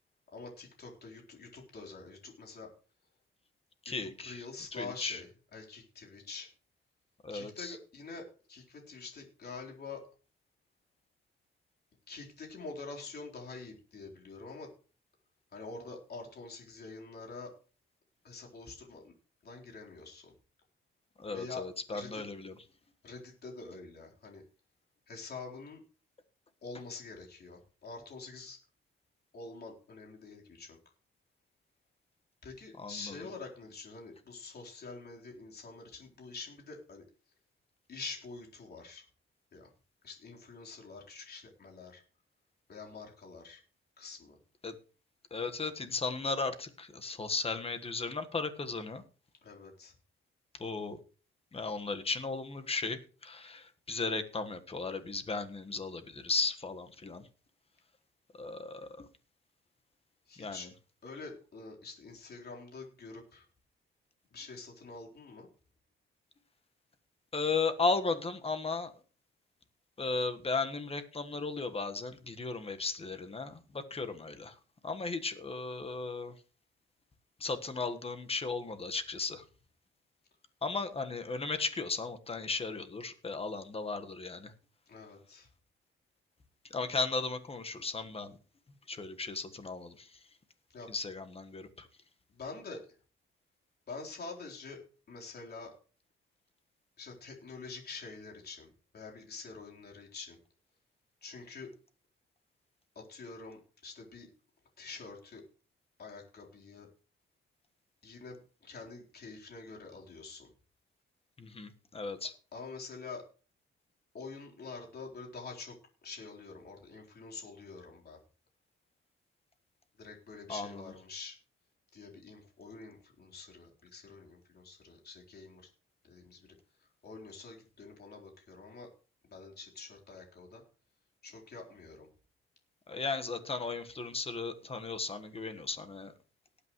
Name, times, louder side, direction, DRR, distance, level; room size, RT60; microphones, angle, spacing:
voice 1, 0.3-2.7 4.0-6.5 7.3-10.0 12.1-14.7 15.5-17.5 18.2-19.1 19.4-20.3 21.3-22.2 23.0-24.4 25.1-25.8 26.6-28.6 29.3-30.8 32.4-37.0 37.9-39.0 39.5-39.7 40.0-42.0 42.7-43.6 44.0-44.4 49.4-49.9 60.3-60.7 61.0-63.5 64.3-65.5 74.1-74.2 84.9-85.5 90.7-90.9 92.3-92.8 93.9-95.7 97.0-100.4 101.2-101.7 103.0-104.3 104.8-105.4 106.0-106.9 108.0-110.5 112.5-113.2 114.1-115.8 116.0-118.2 120.0-121.4 121.9-125.6 126.0-126.5 127.0-128.9 129.3-130.6 131.2-132.1, left 4 dB, 50° left, 0 dB, 4.0 m, -46 dB
voice 2, 3.8-4.4 4.8-5.2 7.2-7.8 21.2-22.5 32.8-33.2 44.6-44.7 45.3-49.0 50.6-51.0 51.5-57.2 58.4-59.1 60.4-60.6 67.3-68.9 70.0-74.5 74.8-76.3 77.4-79.4 80.6-84.5 86.7-88.4 88.9-90.1 90.9-91.9 111.4-112.3 120.5-120.7 132.9-136.1, left 4 dB, 30° left, 9 dB, 1.4 m, -35 dB
18.5 x 8.4 x 3.1 m, 0.37 s
cardioid pair, 110°, 21 cm